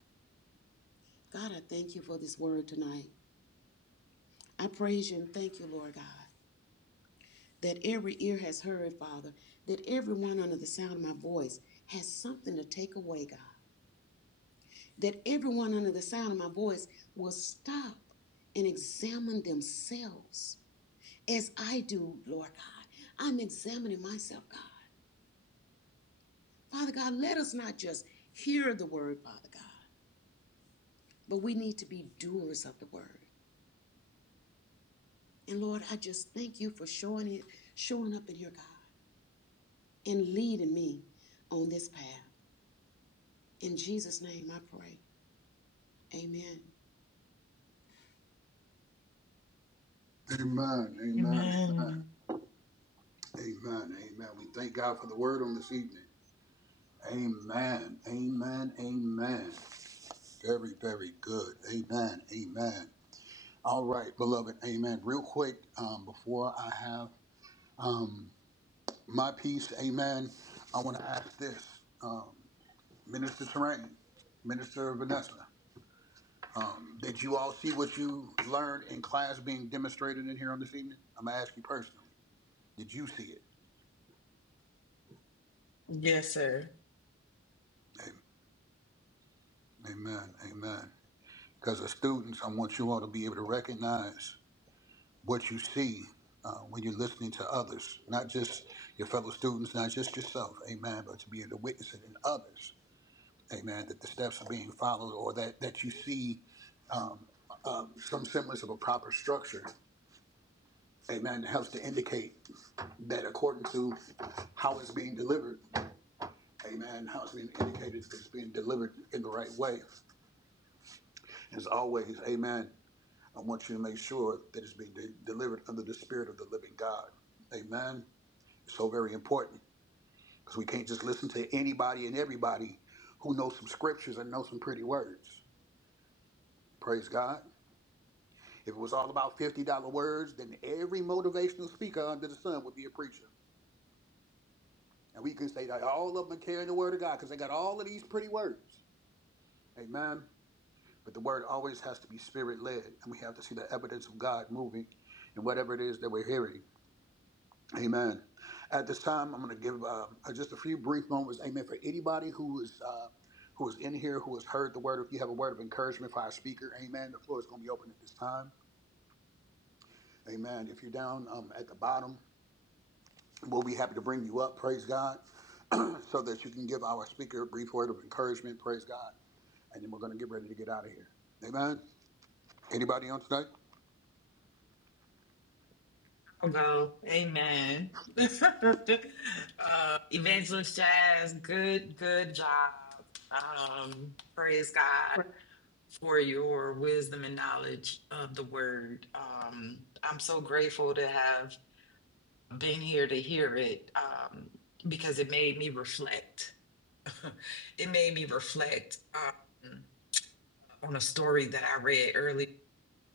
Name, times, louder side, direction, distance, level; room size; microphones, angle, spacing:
voice 1, 1.3-3.1 4.6-6.3 7.3-11.6 11.9-13.5 14.7-18.0 18.5-20.5 21.0-24.9 26.7-28.0 28.3-29.8 31.3-33.1 35.5-38.8 40.0-41.0 41.5-42.3 43.6-45.0 46.1-46.6 195.2-195.3, left 3 dB, 60° left, 1.0 m, -37 dB
voice 2, 50.3-52.0 52.3-52.5 53.2-56.1 57.0-67.1 67.4-68.3 68.9-72.3 73.1-74.0 74.4-75.5 75.8-75.9 76.4-82.1 82.8-83.4 87.9-88.2 89.8-90.9 91.2-94.4 95.2-96.1 96.4-102.7 103.2-109.8 111.0-120.0 120.8-122.7 123.2-127.1 127.5-128.0 128.7-129.6 130.2-135.4 136.8-137.5 138.4-143.3 145.1-148.6 149.8-150.3 151.1-156.6 157.7-168.5 169.9-172.2 173.4-179.1 179.7-181.1 181.4-181.8 182.6-183.6 187.9-188.1, right 2 dB, 20° right, 0.6 m, -37 dB
voice 3, 51.2-52.0 85.9-86.7 186.4-187.9 188.2-193.0 193.3-195.2 196.0-201.6 202.5-204.5 204.8-206.5 207.1-208.8 209.1-209.3 209.6-209.8 210.1-210.2 210.8-212.5, left 2 dB, 85° left, 1.2 m, -31 dB
16.0 x 11.0 x 3.9 m
head